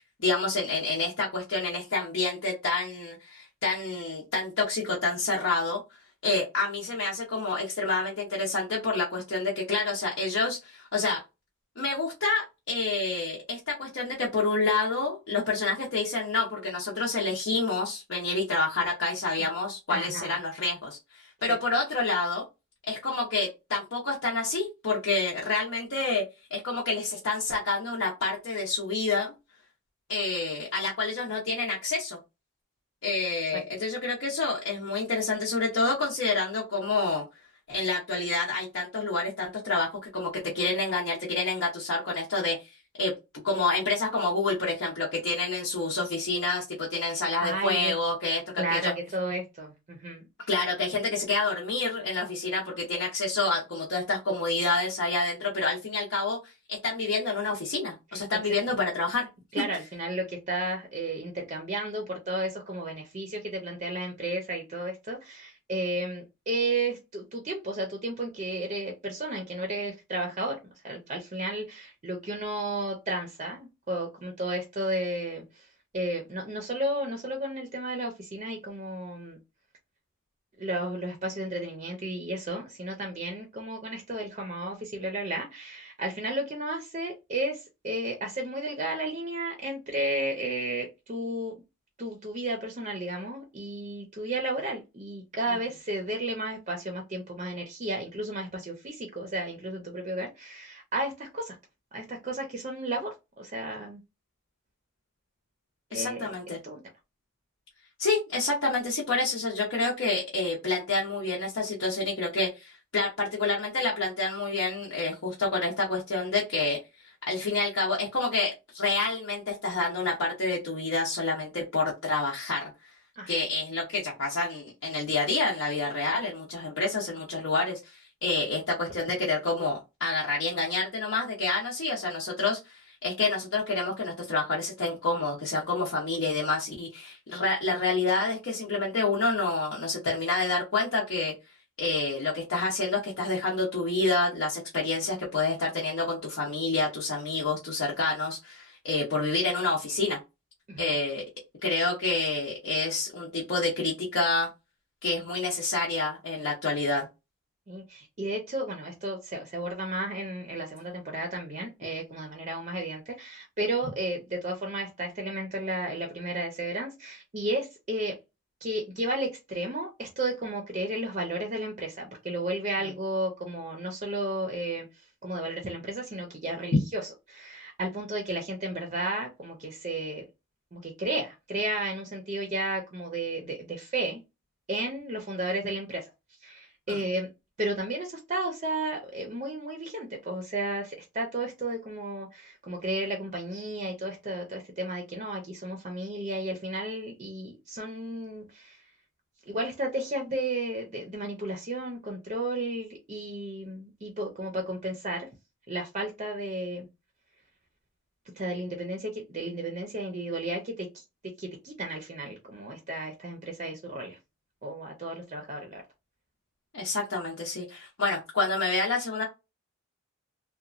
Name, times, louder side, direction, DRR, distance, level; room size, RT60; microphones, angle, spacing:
voice 1, 0.2-5.8 6.2-11.2 11.8-22.4 22.9-26.2 26.5-29.3 30.1-32.2 33.0-37.2 37.7-42.6 43.0-43.1 43.4-48.9 50.5-59.3 59.6-59.7 105.9-106.6 108.0-116.8 117.3-122.7 123.3-141.3 141.8-150.2 150.8-151.2 151.6-154.5 155.0-157.1 186.9-187.0 216.7-219.2, left 3 dB, 70° left, -3 dB, 0.7 m, -28 dB
voice 2, 19.9-20.3 21.5-21.6 47.4-47.9 48.6-50.3 58.5-58.6 59.5-70.6 70.8-75.7 75.9-79.4 80.6-91.5 92.0-101.5 101.9-104.0 105.9-106.3 106.6-106.8 123.2-123.3 150.7-150.9 157.7-168.1 168.6-174.9 175.2-180.2 180.7-184.2 184.7-186.1 186.4-187.3 187.6-198.8 199.5-205.3 205.7-206.9 208.4-210.9 211.4-214.2 214.6-215.8, right 1 dB, 35° right, 2 dB, 0.5 m, -33 dB
2.8 x 2.2 x 2.4 m, 0.24 s
head